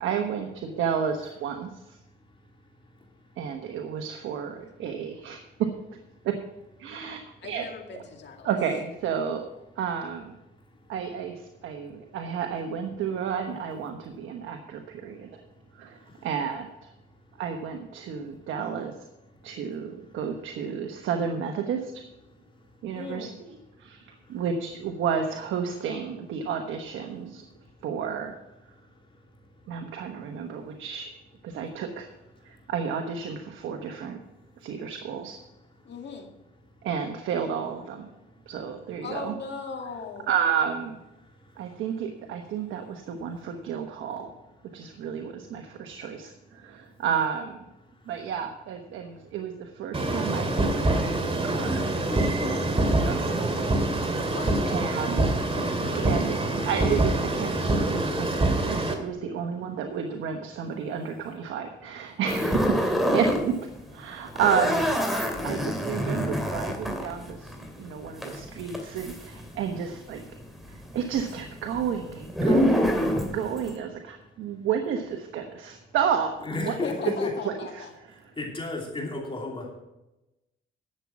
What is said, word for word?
I went to Dallas once, and it was for a. I've never been to Dallas. Okay, so um, I I I I, ha- I went through an I want to be an actor period, and I went to Dallas to go to Southern Methodist University, which was hosting the auditions for. Now I'm trying to remember which, because I took, I auditioned for four different theater schools, mm-hmm. and failed all of them. So there you oh, go. No. Um, I think it. I think that was the one for Guildhall, which is really was my first choice. Um, but yeah, and, and it was the first time I think that and, and I didn't. That would rent somebody under twenty-five. and, um, I was driving down this, you know, one of the streets and, and just like, it just kept going and going and going. I was like, when is this gonna stop? What is this place? It does in Oklahoma.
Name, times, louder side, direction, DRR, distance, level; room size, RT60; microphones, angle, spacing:
voice 1, 0.0-2.0 3.4-5.7 6.2-6.3 6.8-7.7 8.4-9.4 9.8-10.4 10.9-15.3 15.8-16.9 17.4-18.9 19.4-21.9 22.8-23.3 23.8-24.0 24.3-27.4 27.8-28.4 29.7-31.1 31.4-32.1 32.5-34.2 34.6-35.4 36.8-38.1 38.5-39.4 40.3-41.0 41.6-44.3 44.7-47.7 48.1-51.8 52.8-53.5 54.1-54.4 54.6-55.4 55.8-56.4 56.6-63.6 63.9-64.9 65.4-67.5 67.8-70.2 70.7-76.3 76.6-76.7 77.4-77.8, right 7 dB, 80° right, 4 dB, 1.1 m, -31 dB
voice 2, 7.4-8.5 22.9-23.3 35.9-36.3 39.0-40.3 54.2-54.7 76.6-77.9, left 5 dB, 60° left, 3 dB, 2.1 m, -38 dB
sound 1, 49.9-58.9, right 2 dB, 30° right, 2.2 m, -25 dB
sound 2, 62.3-63.4 63.7-69.9 70.1-73.8, equal, ahead, 2.7 m, -27 dB
voice 3, 76.4-77.3 78.4-79.7, left 3 dB, 25° left, -1 dB, 3.0 m, -32 dB
11.5 x 7.6 x 5.9 m, 0.98 s
cardioid pair, 90°, 20 cm